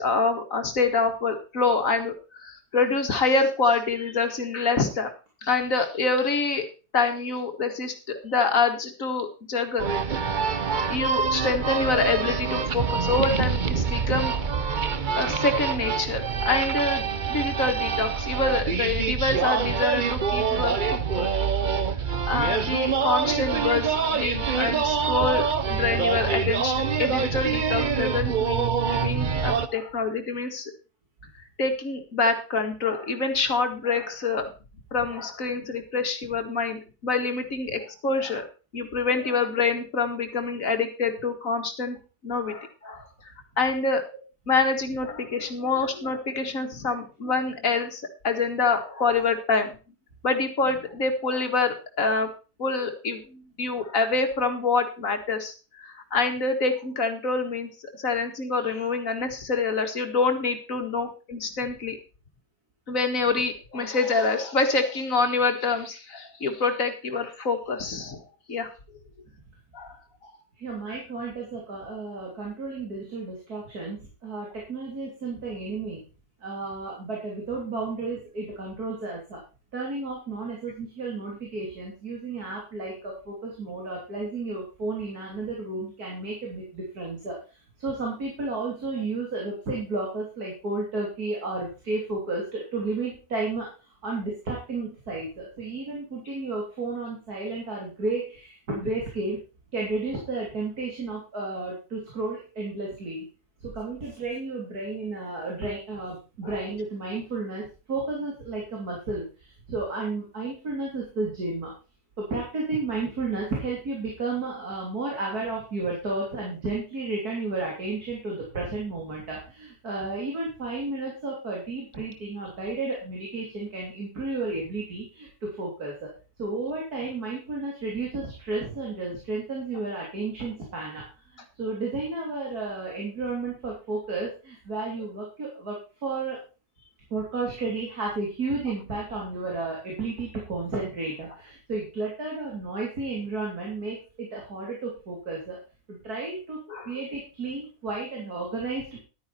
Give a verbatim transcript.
uh, a state of flow and produce higher quality results in less time. And uh, every time you resist the urge to juggle, you strengthen your ability to focus. Over time, this become a second nature. And uh, digital detox. Your the devices are designed to keep your foot. Uh, the constant buzz, read and scroll drain your attention. A digital detox doesn't mean giving up technology. It means taking back control. Even short breaks uh, from screens refresh your mind. By limiting exposure, you prevent your brain from becoming addicted to constant novelty. And uh, managing notification. Most notifications someone else agenda for your time. By default, they pull your uh, pull you you away from what matters. And uh, taking control means silencing or removing unnecessary alerts. You don't need to know instantly when every message arrives. By checking on your terms, you protect your focus. Yeah. Yeah, my point is uh, co- uh, controlling digital distractions. Uh, technology isn't the enemy, uh, but uh, without boundaries, it controls us. Uh, turning off non-essential notifications, using an app like a focus mode, or placing your phone in another room can make a big difference. Uh, So some people also use uh, website blockers like Cold Turkey or Stay Focused to limit time on distracting sites. So even putting your phone on silent or gray grayscale can reduce the temptation of uh, to scroll endlessly. So coming to train your brain in a drain, uh, brain with mindfulness, focus is like a muscle. So and mindfulness is the gym. So practicing mindfulness help you become uh, more aware of your thoughts and gently return your attention to the present moment. Uh, even five minutes of uh, deep breathing or guided meditation can improve your ability to focus. So over time, mindfulness reduces stress and uh, strengthens your attention span. So design our uh, environment for focus where you work, work for work study has a huge impact on your uh, ability to concentrate. So a cluttered or noisy environment makes it harder to focus. So try to create a clean, quiet and organized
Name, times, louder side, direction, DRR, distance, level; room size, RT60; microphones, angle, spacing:
voice 1, 0.0-5.1 5.4-6.6 6.9-9.9 10.9-14.5 15.2-21.3 22.1-30.7 31.6-34.5 34.9-38.5 38.7-42.0 42.2-43.1 43.6-44.0 44.5-49.8 50.2-52.3 52.6-57.7 58.0-62.0 62.9-68.2 68.5-68.7 69.7-69.9 106.4-106.6 146.7-146.9, left 4 dB, 60° left, 6 dB, 2.1 m, -26 dB
Russian accordionist, 9.8-29.7, right 6 dB, 40° right, 0.9 m, -25 dB
voice 2, 70.6-76.0 76.4-79.4 79.7-87.4 87.8-93.7 94.0-99.4 99.7-103.3 103.6-111.7 112.2-126.1 126.4-136.4 137.1-145.6 145.9-146.6 146.9-149.0, right 3 dB, 85° right, -2 dB, 3.9 m, -32 dB
12.0 x 9.6 x 4.3 m, 0.32 s
omnidirectional pair, 1.6 m